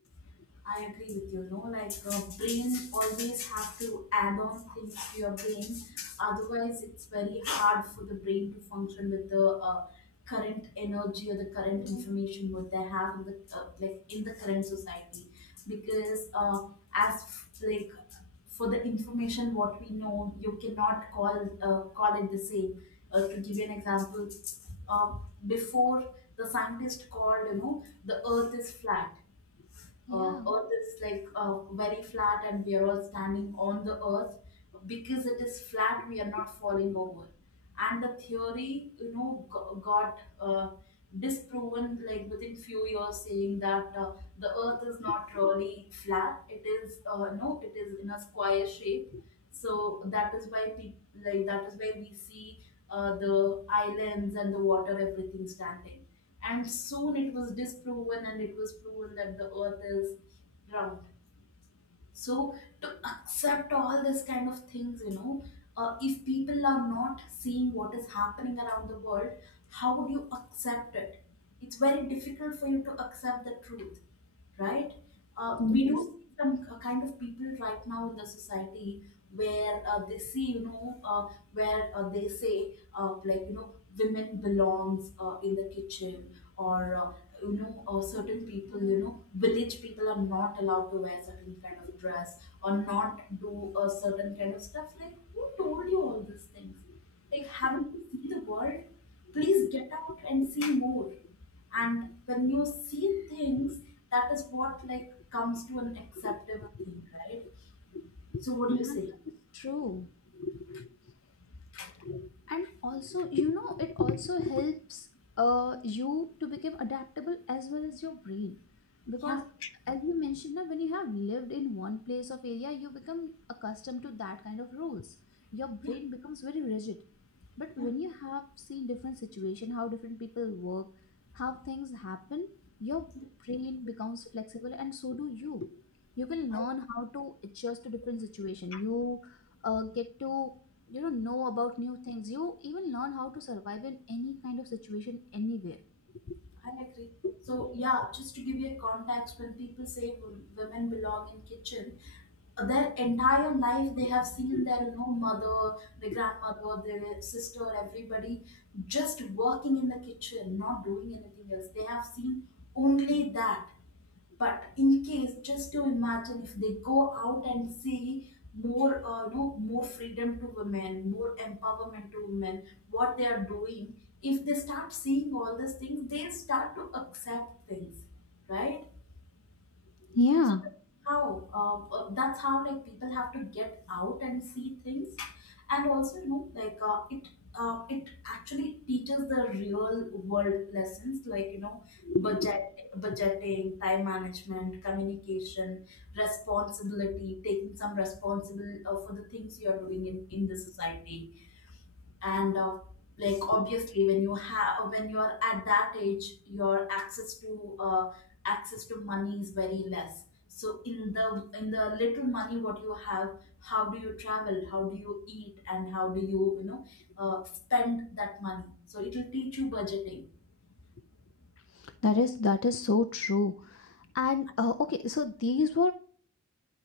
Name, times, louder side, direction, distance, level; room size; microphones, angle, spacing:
voice 1, 0.7-9.9 10.3-15.3 15.7-18.0 18.6-22.8 23.1-24.3 24.9-29.1 30.1-34.3 34.8-37.3 37.8-40.7 41.1-49.0 49.6-52.5 52.9-56.0 56.4-60.1 60.7-61.1 62.2-65.4 65.8-69.4 69.7-71.1 71.6-73.9 74.6-74.9 75.4-76.0 76.4-79.0 79.3-92.3 92.6-96.7 97.3-98.8 99.3-101.2 101.7-103.7 104.1-105.1 105.3-107.5 108.4-109.1 111.7-111.9 119.2-119.4 125.8-126.0 127.8-127.9 136.5-136.6 138.7-138.8 146.6-147.1 147.5-152.0 152.6-158.4 158.7-162.4 162.7-163.7 164.4-168.2 168.5-172.6 172.9-173.9 174.2-177.9 178.5-178.8 181.1-185.3 185.7-187.2 187.5-191.8 192.2-192.7 192.9-195.8 196.1-201.3 202.2-202.8 203.2-208.2 208.4-210.1 210.6-213.3 213.6-216.8 217.2-220.3, left 3 dB, 90° left, 1.2 m, -32 dB
voice 2, 30.1-30.5 75.5-76.0 91.8-92.0 96.9-97.0 97.4-97.5 99.3-99.4 103.6-103.7 106.2-106.4 107.9-108.0 108.3-109.0 109.5-110.1 110.3-110.9 111.9-115.1 115.4-118.6 119.1-119.4 119.9-125.1 125.5-127.0 127.6-130.9 131.3-132.5 132.8-133.1 133.4-135.8 136.2-139.4 139.6-140.5 140.9-145.8 146.3-146.4 147.2-147.3 154.5-154.7 156.1-156.2 180.1-180.6 192.0-192.5 193.1-193.2 203.5-203.6 221.7-225.9, left 4 dB, 70° left, 0.5 m, -33 dB
11.5 x 4.9 x 3.2 m
head